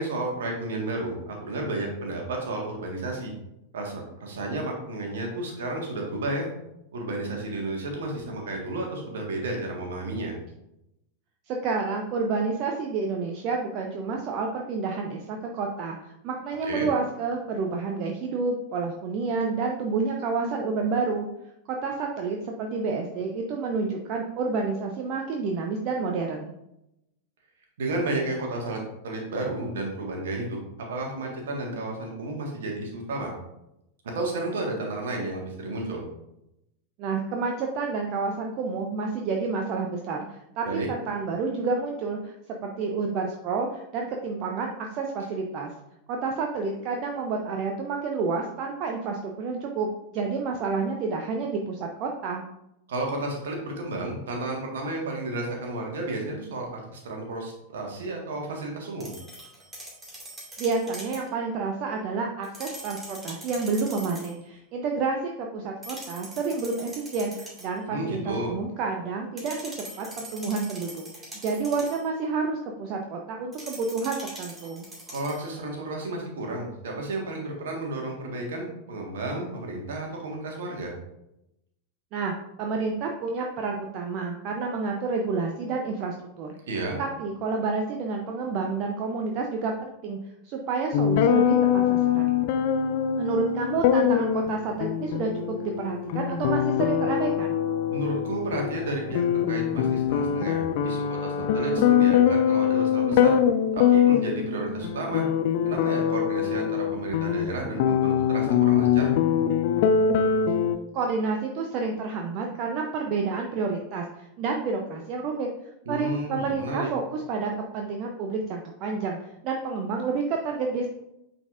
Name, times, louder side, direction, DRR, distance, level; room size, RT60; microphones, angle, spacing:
voice 1, 0.0-3.3 3.7-6.5 6.9-10.3 16.6-16.9 27.8-33.3 34.0-36.0 40.6-40.9 52.9-59.1 67.9-68.5 75.1-80.9 86.7-87.0 97.9-103.4 103.7-105.3 105.6-109.1 115.8-116.9, right 2 dB, 60° right, 0 dB, 1.6 m, -32 dB
voice 2, 11.5-21.3 21.7-26.5 37.0-45.7 46.1-52.4 60.6-70.1 70.3-74.9 82.1-86.5 87.0-90.2 90.4-92.3 93.2-97.5 110.9-115.5 115.9-120.9, right 4 dB, 40° right, 2 dB, 0.6 m, -29 dB
sound 1, 59.0-61.3 62.4-64.4 65.8-67.8 69.4-72.1 73.5-75.5, right 1 dB, 15° right, 2.1 m, -42 dB
sound 2, 90.9-110.8, left 8 dB, 50° left, 0.4 m, -23 dB
8.8 x 4.2 x 2.5 m, 0.85 s
figure-of-eight pair, 90°, 0 cm